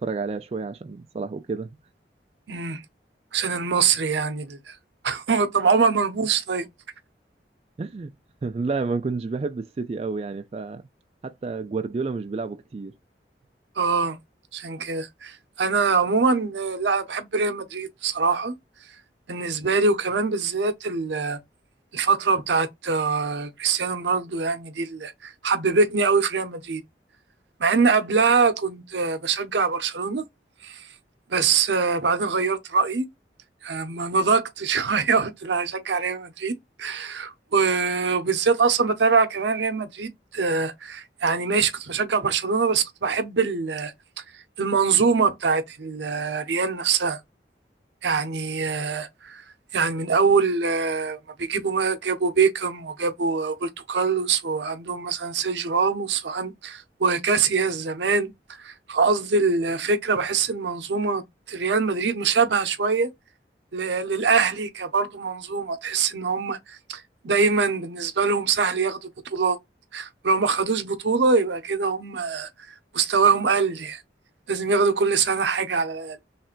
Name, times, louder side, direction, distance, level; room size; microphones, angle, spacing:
voice 1, 0.0-1.7 7.8-8.1 8.4-10.8 11.2-12.9, right 4 dB, 35° right, 0.3 m, -30 dB
voice 2, 2.5-2.8 3.3-4.7 5.0-6.7 13.8-14.2 14.5-18.5 19.3-21.4 21.9-26.8 27.6-30.2 30.6-30.8 31.3-33.1 33.6-43.9 44.6-47.2 48.0-49.4 49.7-63.1 63.7-69.6 69.9-72.5 72.9-74.0 74.5-76.2, right 4 dB, 90° right, 0.7 m, -23 dB
3.2 x 2.4 x 4.4 m
head